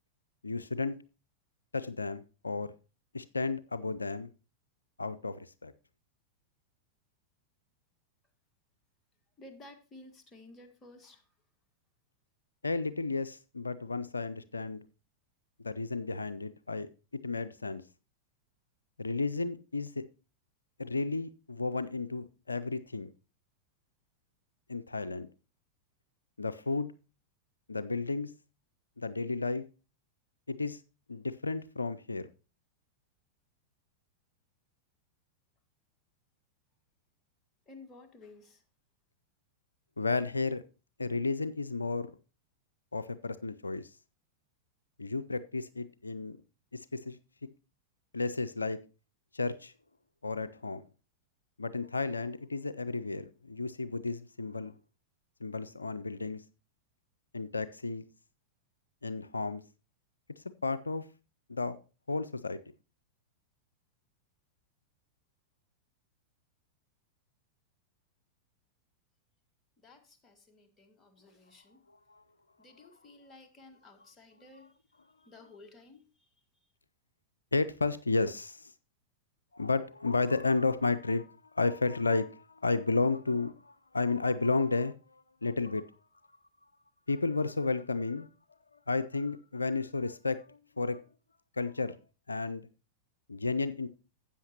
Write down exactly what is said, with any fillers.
You shouldn't touch them or stand above them out of respect. Did that feel strange at first? A little yes, but once I understand the reason behind it, I it made sense. Religion is really woven into everything in Thailand. The food, the buildings, the daily life, it is different from here. In what ways? While here, religion is more of a personal choice. You practice it in specific places like church or at home. But in Thailand, it is everywhere. You see Buddhist symbol, symbols on buildings, in taxis, in homes. It's a part of the whole society. That's fascinating observation. Did you feel like an outsider the whole time? At first, yes, but by the end of my trip, I felt like I belonged to. I mean, I belonged a little bit. People were so welcoming. I think when you show respect for a culture and genuine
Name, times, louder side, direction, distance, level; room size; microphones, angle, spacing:
voice 1, 0.4-1.0 1.7-2.7 3.1-4.3 5.0-5.7 12.6-14.8 15.6-16.9 17.2-17.8 19.0-20.0 20.8-23.1 24.7-25.3 26.4-26.9 27.7-28.3 29.0-29.6 30.5-30.8 31.1-32.3 40.0-40.6 41.0-42.2 42.9-43.9 45.0-46.4 46.7-47.2 48.1-48.8 49.3-49.7 50.2-50.9 51.6-54.7 55.4-56.4 57.3-58.0 59.0-59.6 60.4-61.0 61.5-61.8 62.1-62.6 72.1-72.2 74.5-74.7 75.4-75.5 77.5-78.7 79.5-85.8 87.1-88.3 88.7-91.0 91.6-92.0 92.3-92.6 93.3-93.9, left 3 dB, 90° left, 0.4 m, -32 dB
voice 2, 9.4-11.3 37.7-38.6 69.8-71.9 72.6-76.3, left 2 dB, 25° left, 1.8 m, -54 dB
13.0 x 8.5 x 2.9 m
figure-of-eight pair, 95°, 0 cm